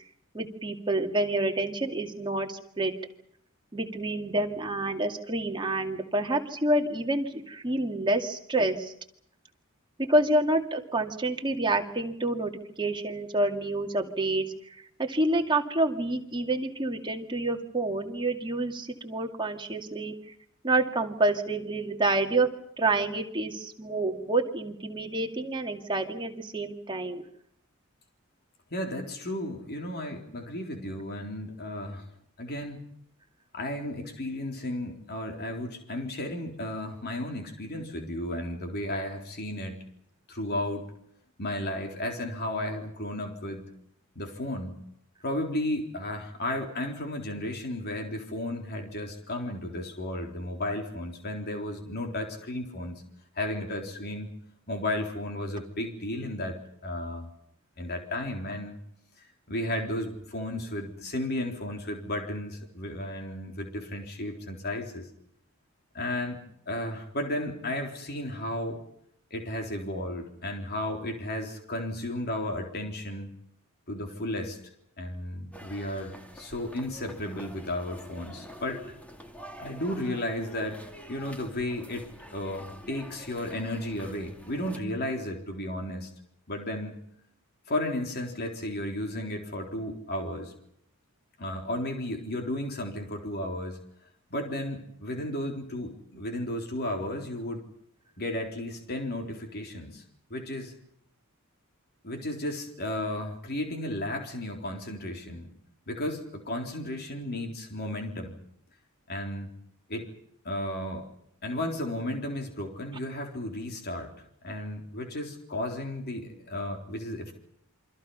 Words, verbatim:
with people when your attention is not split between them and a screen, and perhaps you would even feel less stressed because you're not uh, constantly reacting to notifications or news updates. I feel like after a week, even if you return to your phone, you'd use it more consciously, not compulsively. The idea of trying it is more, both intimidating and exciting at the same time. Yeah, that's true. You know, I agree with you. And uh, again, I'm experiencing, or I would, I'm sharing uh, my own experience with you and the way I have seen it throughout my life, as and how I have grown up with the phone. Probably, uh, I, I'm from a generation where the phone had just come into this world, the mobile phones, when there was no touch screen phones. Having a touch screen mobile phone was a big deal in that. Uh, in that time, and we had those phones with symbian phones with buttons wi- and with different shapes and sizes. And uh, but then I have seen how it has evolved and how it has consumed our attention to the fullest, and we are so inseparable with our phones. But I do realize that, you know, the way it uh, takes your energy away, we don't realize it, to be honest. But then, for an instance, let's say you're using it for two hours, uh, or maybe you- you're doing something for two hours, but then within those two within those two hours you would get at least ten notifications, which is which is just uh, creating a lapse in your concentration, because a concentration needs momentum. And it uh, and once the momentum is broken, you have to restart, and which is causing the uh, which is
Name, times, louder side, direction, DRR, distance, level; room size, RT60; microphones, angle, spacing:
voice 1, 0.3-2.9 3.7-8.9 10.1-12.5 12.8-20.1 20.6-22.5 22.8-27.2, right 2 dB, 20° right, 3 dB, 2.3 m, -28 dB
voice 2, 28.7-32.1 32.4-32.8 33.5-39.8 40.3-40.9 41.4-43.7 44.2-44.8 45.2-53.0 53.4-54.3 54.7-57.3 57.8-58.8 59.2-65.1 65.9-66.4 66.7-68.8 69.3-73.3 73.9-74.6 75.0-78.8 79.6-80.8 81.1-86.1 86.5-87.0 87.7-90.5 91.4-93.8 94.3-97.6 98.2-100.0 100.3-100.7 102.0-105.5 105.9-108.4 109.1-109.5 109.9-110.1 110.4-111.1 111.4-114.1 114.4-117.3, left 1 dB, 45° left, 3 dB, 3.9 m, -34 dB
sound 1, 75.5-84.8, equal, 5° left, 2.1 m, -47 dB
28.5 x 24.5 x 5.7 m, 0.72 s
head